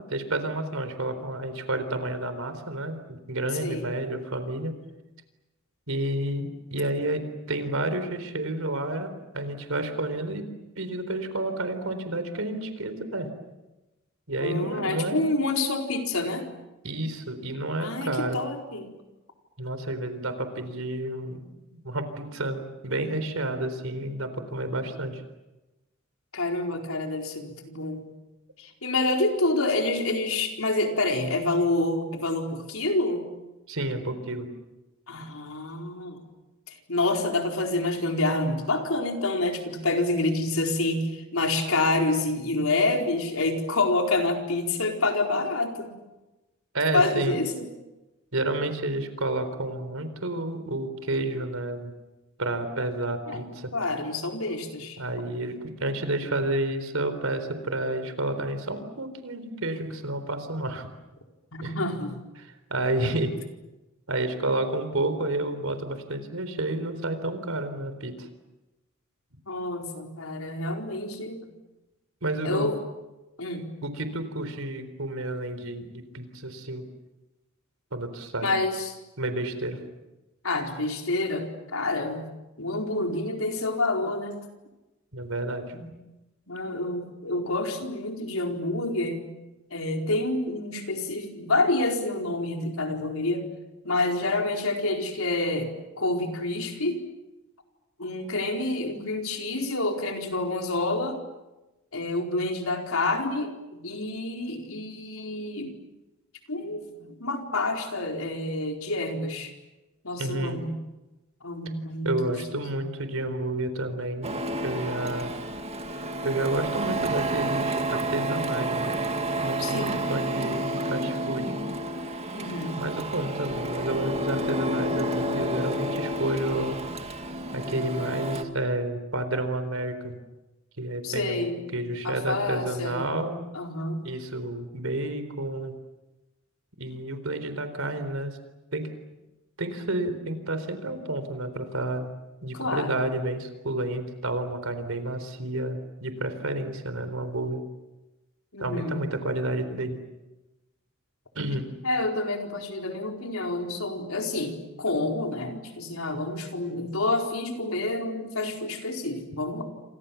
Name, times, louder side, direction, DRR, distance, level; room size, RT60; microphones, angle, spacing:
voice 1, 0.1-4.7 5.9-10.4 10.8-13.3 14.3-15.2 16.8-18.4 19.6-21.5 21.7-25.2 33.7-34.5 46.7-47.4 48.3-51.9 52.4-53.7 55.0-60.9 61.6-61.7 62.4-63.3 64.1-68.3 72.2-72.7 73.8-76.8 77.9-78.5 79.2-79.8 85.1-85.7 110.2-110.6 112.0-114.3 114.6-115.3 116.2-118.9 119.4-121.5 122.8-126.8 127.5-130.2 130.8-133.4 134.0-135.8 136.8-138.4 138.7-138.9 139.6-142.1 142.4-147.6 148.6-150.0 151.3-151.7, right 1 dB, 80° right, 10 dB, 4.1 m, -30 dB
voice 2, 14.4-16.5 17.8-18.9 26.3-28.1 28.6-33.3 35.1-36.2 36.7-45.9 46.9-47.7 53.3-53.4 53.7-55.0 61.5-62.2 69.5-71.5 72.4-72.8 73.4-73.7 78.4-78.9 80.4-82.3 82.6-84.4 85.7-85.9 86.5-89.3 89.7-93.5 93.8-97.0 98.0-101.2 101.9-105.7 106.5-106.9 107.2-109.5 110.0-110.8 111.4-112.7 119.6-120.1 122.3-122.8 125.8-126.0 131.0-131.6 132.0-133.2 133.5-134.1 142.5-143.0 148.5-149.0 151.8-159.6, left 2 dB, 85° left, 3 dB, 4.4 m, -28 dB
Printer, 114.2-128.4, right 1 dB, 30° right, 2.0 m, -30 dB
29.0 x 27.0 x 7.2 m, 1.0 s
head